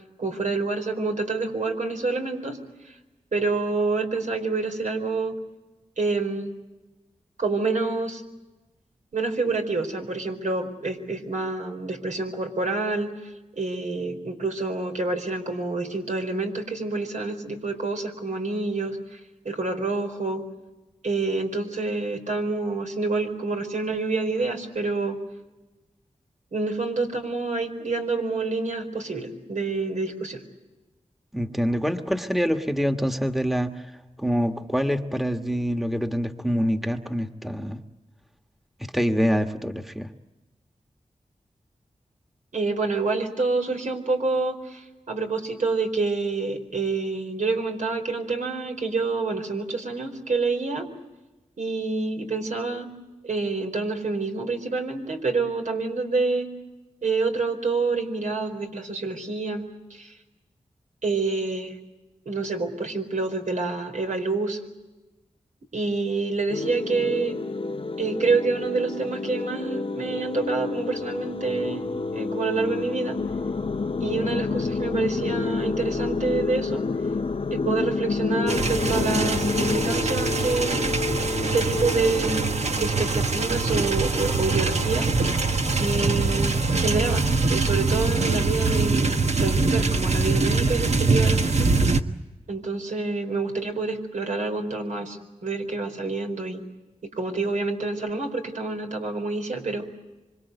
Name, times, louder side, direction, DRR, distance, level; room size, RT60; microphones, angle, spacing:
voice 1, 0.2-2.6 2.9-3.0 3.3-5.4 6.0-6.5 7.4-8.2 9.1-13.1 13.6-19.2 19.4-20.4 21.0-25.2 26.5-30.4 42.5-50.9 51.6-52.9 53.2-56.5 57.0-60.1 61.0-61.8 62.3-64.6 65.7-67.4 68.0-73.2 74.0-76.8 77.5-80.8 81.4-85.1 85.8-87.2 87.5-91.7 92.5-96.6 97.0-99.9, right 3 dB, 75° right, 3 dB, 4.5 m, -27 dB
voice 2, 31.3-33.9 34.2-37.8 38.8-40.1, equal, ahead, 5 dB, 1.5 m, -25 dB
sound 1, 66.5-82.2, left 3 dB, 45° left, 1.1 m, -31 dB
sound 2, 73.2-79.9, left 4 dB, 65° left, 0.8 m, -28 dB
sound 3, 78.5-92.0, right 3 dB, 60° right, 1.4 m, -23 dB
26.0 x 25.5 x 8.0 m, 1.1 s
wide cardioid pair, 65°, 13 cm